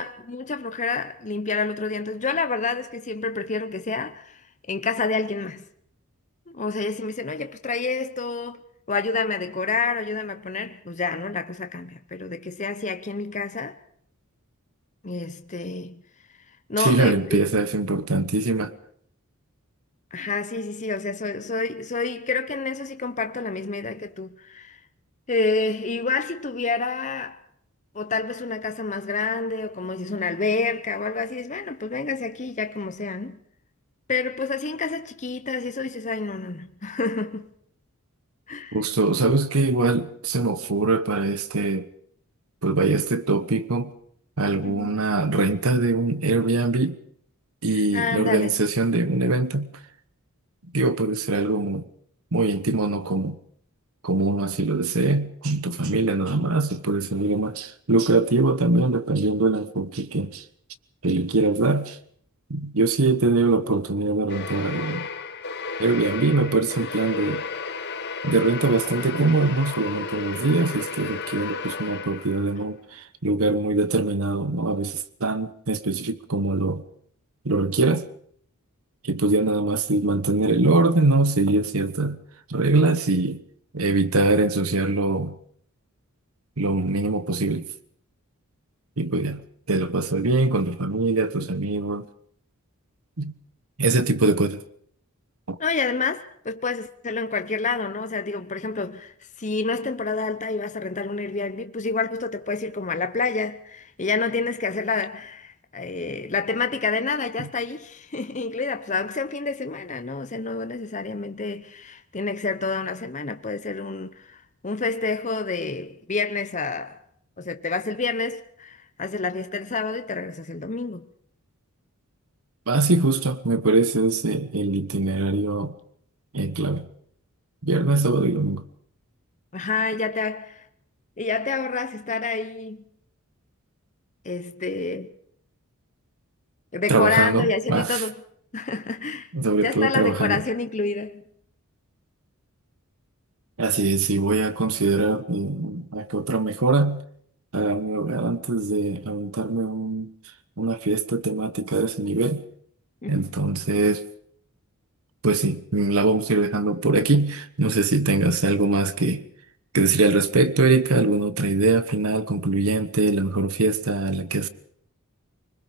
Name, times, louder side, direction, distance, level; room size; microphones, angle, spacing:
voice 1, 0.0-4.4 4.7-5.6 6.5-8.6 8.9-13.8 15.0-16.0 16.7-17.6 20.1-24.8 25.3-27.4 27.9-33.4 34.1-37.5 38.5-38.8 44.6-44.9 47.7-48.6 95.6-114.4 114.6-117.0 117.4-121.1 129.5-130.6 131.2-132.9 134.2-135.1 136.7-138.1 138.5-139.3 139.6-141.2 153.0-153.3, left 4 dB, 35° left, 0.8 m, -28 dB
voice 2, 16.8-18.7 38.7-41.9 42.6-43.9 44.4-47.0 47.6-49.7 50.7-51.8 52.3-53.4 54.0-60.4 61.0-62.0 62.5-65.1 65.8-67.4 68.2-76.8 77.4-78.0 79.0-82.2 82.5-83.4 83.7-85.3 86.6-87.7 89.0-89.4 89.7-92.0 93.2-93.3 93.8-94.6 95.5-95.6 107.4-107.5 122.7-125.7 126.3-126.9 127.6-128.7 136.9-138.0 139.3-140.4 143.6-147.0 147.5-150.1 150.6-152.4 153.1-154.0 155.2-159.2 159.7-164.5, right 3 dB, 75° right, 1.2 m, -22 dB
sound 1, 64.3-72.6, left 4 dB, 50° left, 1.6 m, -33 dB
25.0 x 20.5 x 5.1 m
head